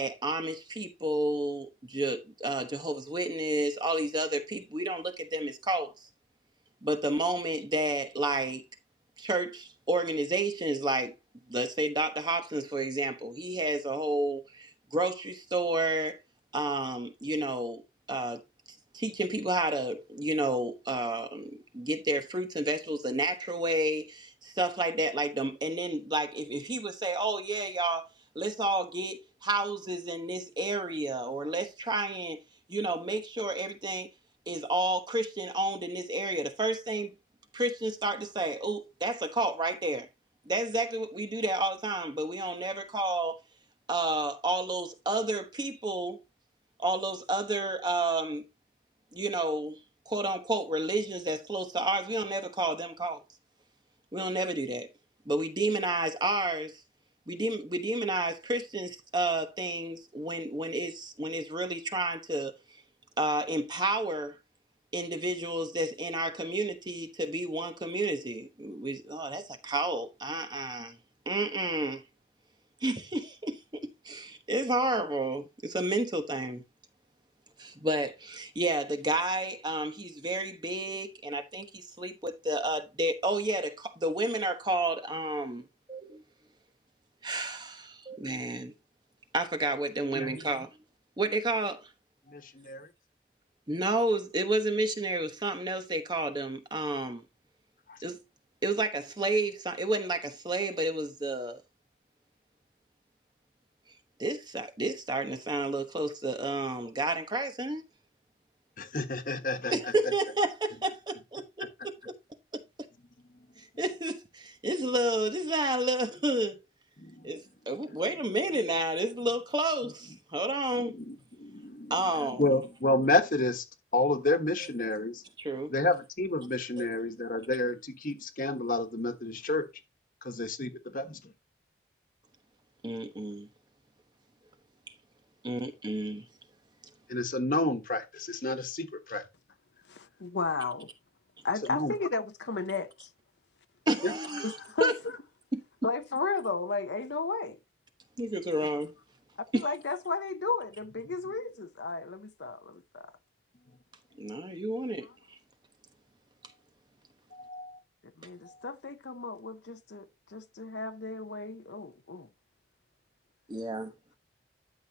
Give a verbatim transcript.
Amish people, Je- uh, Jehovah's Witness, all these other people, we don't look at them as cults. But the moment that like church organizations, like let's say Doctor Hobson's, for example, he has a whole grocery store, um, you know, uh, teaching people how to, you know, um, get their fruits and vegetables the natural way, stuff like that. Like them, and then like if, if he would say, oh yeah, y'all, let's all get houses in this area, or let's try and, you know, make sure everything is all Christian owned in this area. The first thing Christians start to say, oh, that's a cult right there. That's exactly what we do that all the time, but we don't never call uh, all those other people, all those other, um, you know, quote unquote religions that's close to ours. We don't never call them cults. We don't never do that. But we demonize ours. We dem- we demonize Christians uh, things when when it's when it's really trying to uh, empower individuals that's in our community to be one community. We, oh, that's a cult. Uh-uh. Mm-mm. It's horrible. It's a mental thing. But yeah, the guy, um, he's very big, and I think he sleep with the. Uh, they, oh yeah, the the women are called. Um, man, I forgot what them women called. What they called? Missionaries. No, it, was, it wasn't missionary. It was something else they called them. Um, it was, it was like a slave. It wasn't like a slave, but it was. Uh, this this starting to sound a little close to um God in Christ, isn't it? It's a little. This sound a little. It's oh, wait a minute now. This is a little close. Hold on. Um, well, well, Methodist, all of their missionaries, true. They have a team of missionaries that are there to keep scandal out of the Methodist Church because they sleep at the pastor. Mm-mm. Mm-mm. And it's a known practice. It's not a secret practice. Wow. I, I figured that was coming next. Like, for real, though. Like, ain't no way. Look at around. I feel like that's why they do it. The biggest reasons. All right, let me stop. Let me stop. No, you want it. I mean, the stuff they come up with just to just to have their way. Oh, oh. Yeah.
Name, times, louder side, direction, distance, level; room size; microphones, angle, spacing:
voice 1, 0.0-5.9 6.8-8.6 9.2-11.1 11.5-16.2 16.5-17.8 18.1-18.4 18.9-28.1 28.3-32.4 32.7-34.1 34.5-37.1 37.5-40.1 40.5-43.4 43.9-46.2 46.8-48.4 49.1-49.8 50.1-53.2 54.1-54.9 55.3-56.8 57.3-62.5 63.2-64.4 64.9-71.0 71.3-72.0 72.8-76.6 77.6-86.2 87.2-88.7 89.3-90.7 91.2-91.9 93.7-97.2 98.0-98.2 98.6-101.6 104.2-107.8 109.7-112.2 112.5-112.9 113.6-116.6 117.2-121.0 121.9-122.4 125.4-125.7 126.8-126.9 132.8-133.5 135.4-136.3 143.9-144.9 145.5-145.6 148.2-148.9 149.5-149.6 154.2-155.4 163.5-163.9, right 1 dB, 25° right, 1.1 m, -31 dB
voice 2, 92.3-92.9 97.9-98.0 108.8-109.7 117.0-117.3 120.8-121.9 122.3-123.6 123.9-125.2 125.7-129.7 130.2-131.3 137.1-139.2 141.7-141.9 144.0-144.1 157.3-157.8, left 2 dB, 45° left, 1.4 m, -30 dB
voice 3, 139.9-140.9 141.4-143.1 144.4-144.9 145.8-147.6 149.6-153.1 158.2-162.3, left 4 dB, 80° left, 0.8 m, -33 dB
12.0 x 6.0 x 2.9 m
head